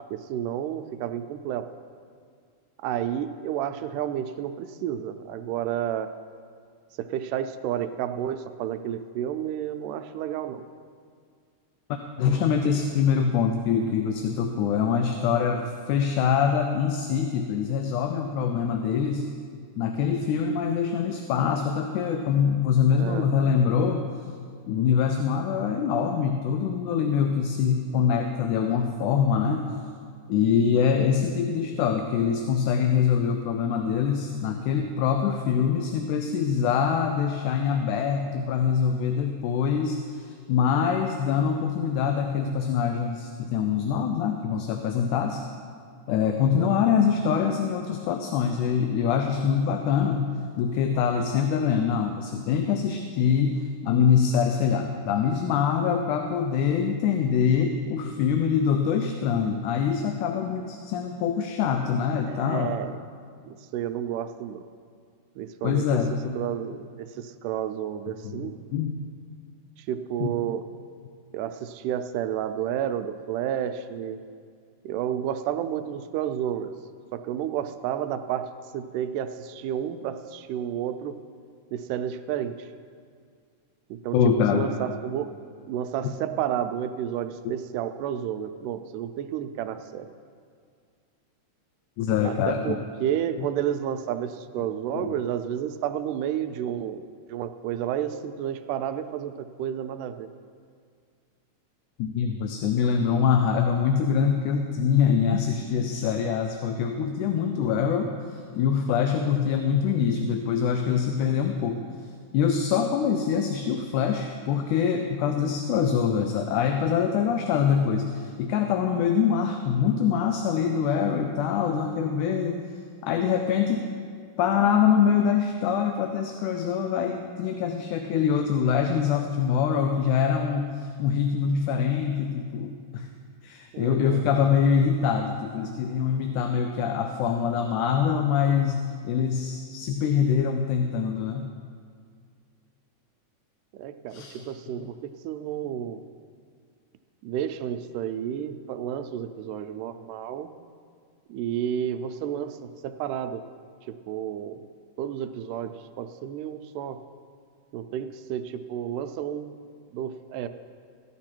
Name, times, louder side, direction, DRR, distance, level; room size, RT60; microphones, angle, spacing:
voice 1, 0.1-1.7 2.8-6.1 7.0-10.6 23.0-23.6 46.6-46.9 62.3-63.0 63.4-64.6 65.4-65.8 66.4-68.5 69.8-70.6 71.3-74.2 74.9-76.7 77.1-78.5 78.7-81.2 81.7-82.7 83.9-84.2 84.5-85.3 85.7-90.1 92.3-97.0 97.3-100.3 133.7-134.3 143.7-146.0 147.2-150.5 151.3-153.4 153.9-154.7 155.0-157.0 157.7-159.5 159.9-160.5, right 10 dB, 85° right, 9 dB, 2.1 m, -31 dB
voice 2, 12.2-19.3 19.8-24.3 24.7-29.7 30.3-45.4 46.1-50.3 50.6-62.8 65.6-66.4 68.1-69.0 70.2-70.3 84.1-84.7 86.0-86.2 87.4-87.5 92.0-92.8 93.4-93.5 94.9-95.1 102.0-111.8 112.3-123.9 124.4-133.1 133.4-141.5 144.1-144.4 144.8-144.9 145.6-145.8, left 7 dB, 80° left, 5 dB, 2.0 m, -24 dB
14.5 x 9.8 x 4.4 m, 2.1 s
omnidirectional pair, 3.7 m